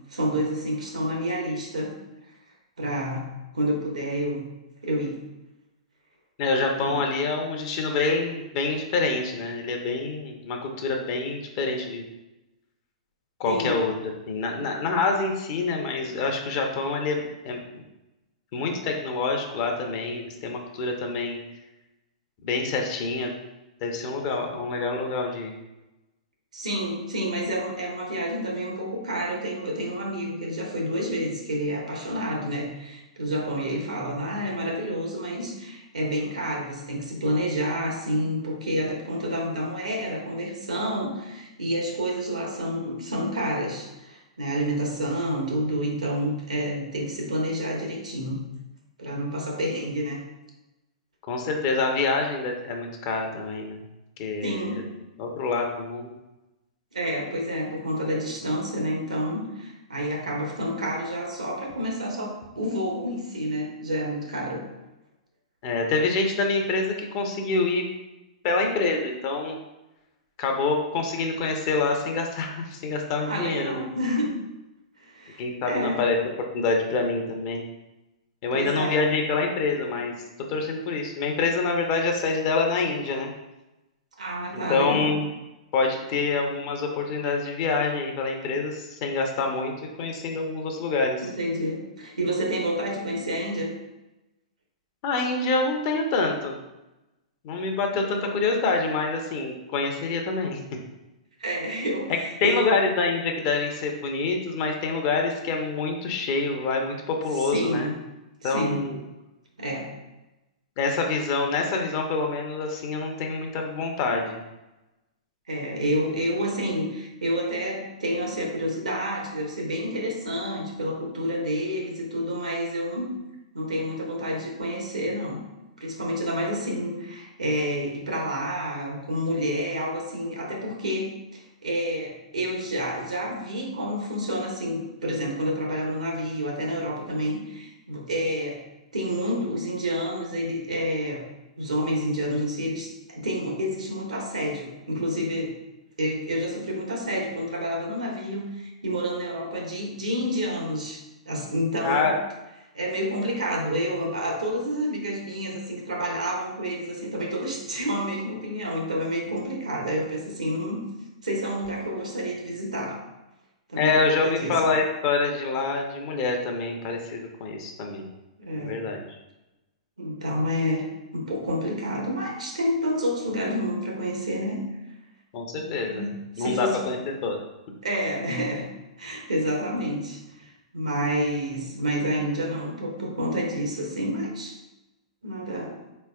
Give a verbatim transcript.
São dois assim que estão na minha lista para quando eu puder eu, eu ir. Né, o Japão ali é um destino bem, bem diferente, né? Ele é bem, uma cultura bem diferente de qualquer É, outra, assim. Na, na, na Ásia em si, né? Mas eu acho que o Japão, ele é, é muito tecnológico lá também. Eles têm uma cultura também bem certinha. Deve ser um lugar, um legal lugar onde ir. sim, sim, mas é, é uma viagem também um pouco cara. Eu tenho, eu tenho um amigo que ele já foi duas vezes, que ele é apaixonado, né, pelo Japão, e ele fala, ah, é maravilhoso, mas é bem caro, você tem que se planejar, assim, porque até por conta da, da moeda, a conversão, e as coisas lá são, são caras, né, alimentação, tudo, então é, tem que se planejar direitinho, para não passar perrengue, né? Com certeza, a viagem deve- é muito cara também, né? Porque é Sim, do outro lado do mundo. é, pois é, por conta da distância, né? Então, aí acaba ficando caro já só para começar só o voo em si, né? Já é muito caro. É, teve gente da minha empresa que conseguiu ir pela empresa, então acabou conseguindo conhecer lá sem gastar, sem gastar muito Ah, dinheiro, né? legal. Quem sabe não É, aparece oportunidade para mim também. Eu ainda pois não é. viajei pela empresa, mas tô torcendo por isso. Minha empresa, na verdade, a sede dela é na Índia, né? Ah, tá, legal. Então pode ter algumas oportunidades de viagem aí pela empresa sem gastar muito e conhecendo alguns outros lugares. Entendi. E você tem vontade de conhecer a Índia? A Índia eu não tenho tanto. Não me bateu tanta curiosidade, mas assim, conheceria também. É, eu, É que tem eu, lugares da Índia que devem ser bonitos, mas tem lugares que é muito cheio, lá é muito populoso, né? sim, sim, Então, é. essa visão, nessa visão, pelo menos assim, eu não tenho muita vontade. É, eu, eu, assim, eu até tenho, assim, a curiosidade, que deve ser bem interessante pela cultura deles e tudo, mas eu não, não tenho muita vontade de conhecer, não. Principalmente, ainda mais, assim, é, ir para lá como mulher, algo assim, até porque é, eu já, já vi como funciona, assim, por exemplo, quando eu trabalhava no navio, até na Europa também, é, tem muito, os indianos, ele, é, os homens indianos em si, eles têm, mu- existe muito assédio. Inclusive, eu, eu já sofri muito assédio quando trabalhava no navio e morando na Europa de, de indianos. Assim, então, Ah, é meio complicado. Eu, a- todas as amigas minhas, assim, que trabalhavam com eles, assim, também todas tinham a mesma opinião. Então, é meio complicado. Aí eu penso assim, não sei se é um lugar que eu gostaria de visitar. Também é, por eu já conta ouvi disso. falar a história de lá de mulher também, parecido com isso também. É É, verdade. então, é um pouco complicado. Mas tem tantos outros lugares no mundo para conhecer, né? Com certeza. E se Não dá para fosse. conhecer todos. É, é, exatamente. Mas, mas a Índia não, por, por conta disso, assim, mas nada.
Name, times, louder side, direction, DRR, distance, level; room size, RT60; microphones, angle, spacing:
voice 1, 0.1-1.9 2.8-4.4 4.8-5.2 6.8-7.0 13.5-13.8 26.5-48.4 49.0-50.2 54.4-54.9 56.9-64.6 73.2-74.3 75.0-76.1 78.5-79.1 84.2-85.1 91.2-93.7 101.4-102.7 107.3-107.9 108.4-108.9 109.6-109.9 115.5-123.1 123.5-125.4 125.8-138.6 138.9-141.2 141.6-145.5 146.0-151.0 151.3-152.2 152.7-160.8 161.2-163.0 163.7-164.7 168.4-168.8 170.0-170.9 171.1-174.6 175.6-176.1 176.4-176.8 177.8-178.7 179.0-184.6 185.2-185.8, equal, 80° right, 0 dB, 1.0 m, -29 dB
voice 2, 6.4-12.0 13.4-13.9 14.3-17.8 18.5-21.4 22.4-23.3 23.8-25.5 51.3-53.8 54.2-54.8 55.2-56.1 65.6-67.8 68.4-69.6 70.4-73.8 75.4-76.2 76.5-77.6 78.4-80.2 80.5-83.3 84.5-85.3 85.7-89.7 90.0-91.3 95.0-96.6 97.4-100.6 102.4-107.9 108.4-109.0 110.8-114.4 151.8-152.2 163.8-168.1 168.6-169.0 175.3-176.0 176.4-177.0 177.2-177.4, left 3 dB, 40° left, 2 dB, 0.7 m, -26 dB
4.1 x 3.2 x 2.3 m, 0.98 s
figure-of-eight pair, 110°, 4 cm